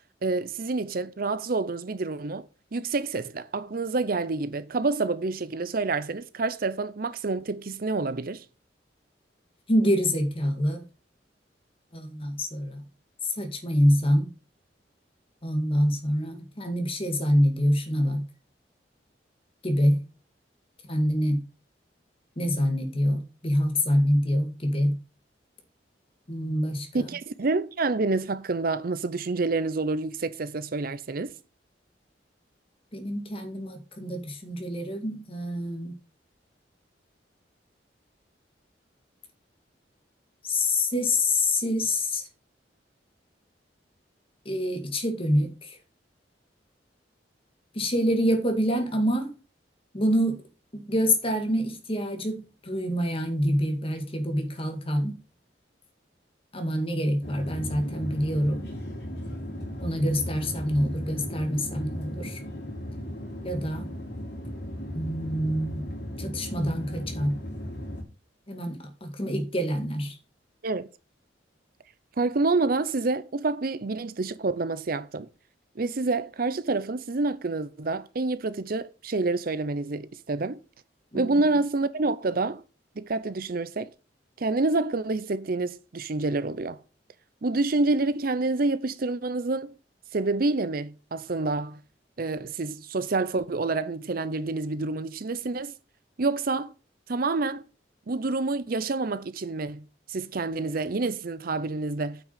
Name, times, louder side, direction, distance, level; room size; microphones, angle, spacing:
voice 1, 0.2-2.5 2.7-8.4 26.9-31.3 70.6-70.9 72.2-75.3 75.8-80.6 81.1-82.6 83.0-83.9 84.4-86.8 87.4-89.7 90.1-91.8 92.2-95.7 96.2-96.7 97.1-97.6 98.1-102.2, right 3 dB, 55° right, 0.7 m, -28 dB
voice 2, 9.7-10.8 11.9-12.8 13.4-14.3 15.4-18.2 19.6-20.0 20.9-21.4 22.4-24.9 26.3-27.1 32.9-35.9 40.4-42.2 44.5-45.8 47.7-49.3 49.9-50.4 50.8-55.2 56.5-58.6 59.8-62.4 63.4-63.9 64.9-65.8 66.2-67.3 68.5-70.1 81.1-81.3, equal, 30° left, 2.0 m, -26 dB
sound 1, 57.2-68.0, equal, 70° left, 4.3 m, -36 dB
8.4 x 6.2 x 5.6 m
head